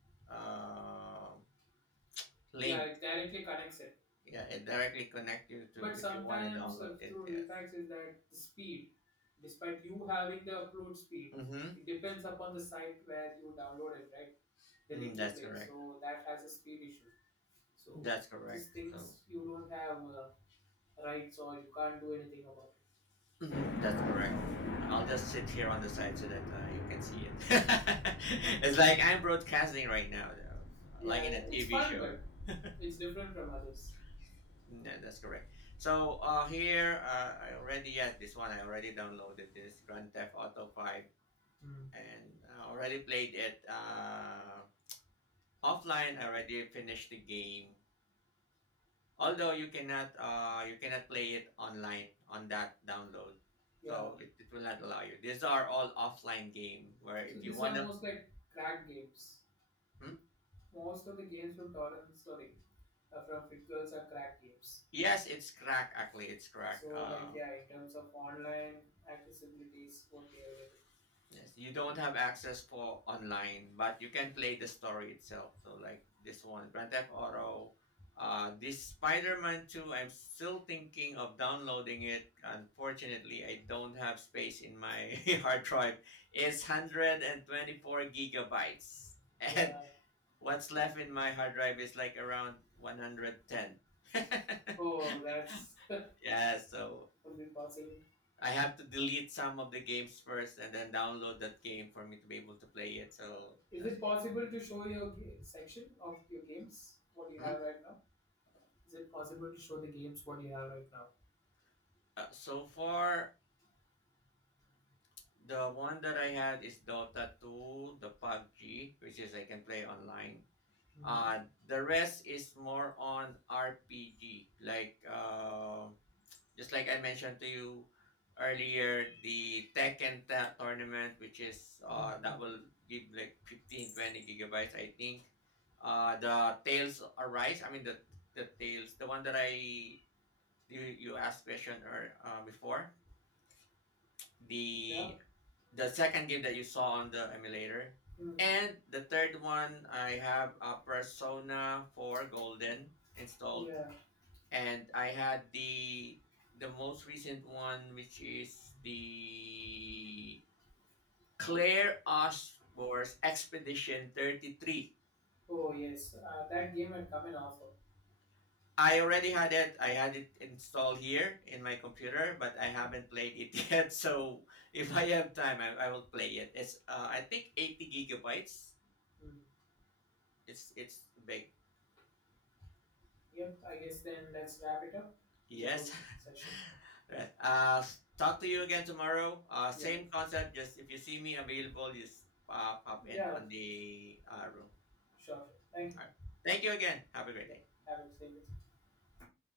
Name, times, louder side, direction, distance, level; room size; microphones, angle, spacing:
voice 1, 0.3-1.4 2.5-2.8 4.3-7.1 11.3-11.8 14.9-15.7 17.9-18.6 18.9-19.0 23.4-24.3 24.8-30.6 31.0-32.1 32.5-32.7 34.7-41.0 41.9-44.7 45.6-47.7 49.2-53.3 53.9-54.1 54.5-57.8 60.0-60.2 64.9-67.3 71.3-76.0 76.2-77.7 78.2-89.1 89.4-89.7 90.4-93.7 94.1-94.4 95.0-95.1 95.5-95.6 96.2-97.0 98.4-103.5 107.4-107.5 112.2-113.2 115.5-117.9 118.2-120.4 121.0-125.9 126.6-127.8 128.4-132.6 132.9-135.2 135.8-137.9 138.4-140.0 140.7-142.9 144.4-145.1 145.7-147.9 148.4-152.9 153.2-153.6 154.5-156.1 156.5-160.4 161.4-164.3 164.6-164.8 168.8-178.6 180.5-181.0 181.3-181.4 185.5-186.1 186.4-192.1 192.5-193.2 193.5-194.7 196.4-197.4, left 2 dB, 85° left, 1.2 m, -38 dB
voice 2, 2.6-3.9 5.8-8.9 9.4-11.3 11.7-14.3 14.9-17.0 17.9-18.1 18.4-20.3 21.0-22.7 28.4-28.6 31.0-32.2 32.8-33.9 41.6-41.9 53.8-54.2 57.3-58.2 58.5-59.4 60.7-62.6 63.1-64.8 66.7-70.7 74.2-74.3 89.5-89.9 94.8-96.1 97.2-98.0 103.3-108.0 108.9-111.1 120.9-121.3 131.9-132.4 144.9-145.2 148.2-148.4 153.1-153.3 153.5-154.0 158.7-158.8 165.5-167.7 172.8-172.9 179.2-179.4 183.3-185.1 185.5-185.9 186.2-186.6 189.7-190.0 190.9-191.1 193.0-193.8 195.2-196.0 197.5-197.6 197.9-198.4 199.2-199.3, left 1 dB, 20° left, 1.2 m, -44 dB
sound 1, 23.5-38.7, left 2 dB, 65° left, 0.5 m, -44 dB
3.8 x 3.1 x 3.4 m
head